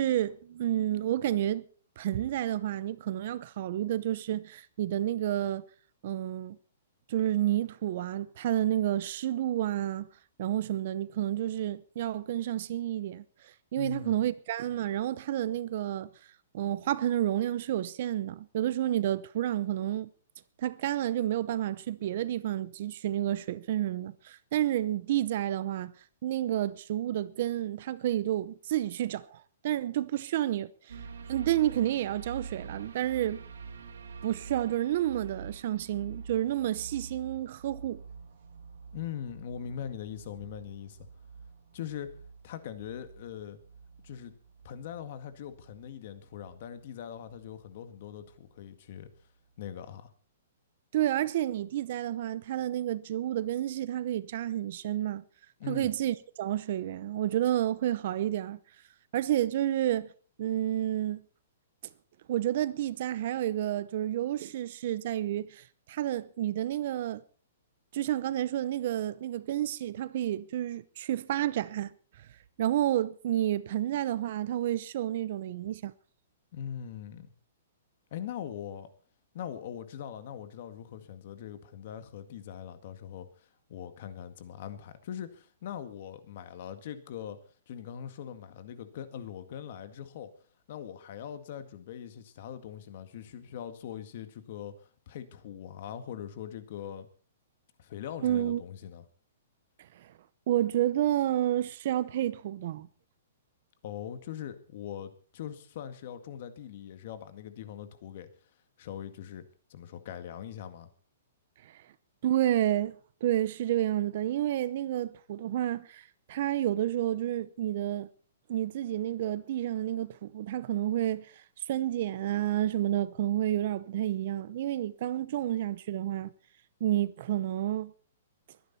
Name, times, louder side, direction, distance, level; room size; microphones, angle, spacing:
voice 1, 0.0-1.6 2.0-5.6 6.0-6.6 7.1-10.1 10.4-13.2 13.7-16.1 16.5-20.1 20.6-25.9 26.2-30.7 31.3-33.4 34.2-38.0 50.9-55.2 55.7-58.6 59.1-60.1 60.4-61.2 62.3-67.2 67.9-71.9 72.6-75.9 98.2-98.6 100.0-100.1 100.5-102.9 111.7-111.8 112.2-113.0 113.2-118.1 118.5-121.3 121.7-126.3 126.8-127.9, right 12 dB, 45° right, 0.7 m, -30 dB
voice 2, 13.8-14.2 38.9-41.0 41.7-42.1 42.4-43.6 44.0-44.3 44.6-49.1 49.6-50.1 55.6-55.9 76.5-77.3 78.1-78.9 79.3-87.4 87.7-90.3 90.7-97.1 97.8-99.0 103.8-108.3 108.8-109.4 109.7-110.9, left 9 dB, 45° left, 1.9 m, -41 dB
sound 1, 30.9-48.7 49.1-49.2, right 5 dB, 85° right, 3.5 m, -47 dB
22.5 x 10.0 x 4.2 m
hypercardioid pair, 165°, 0 cm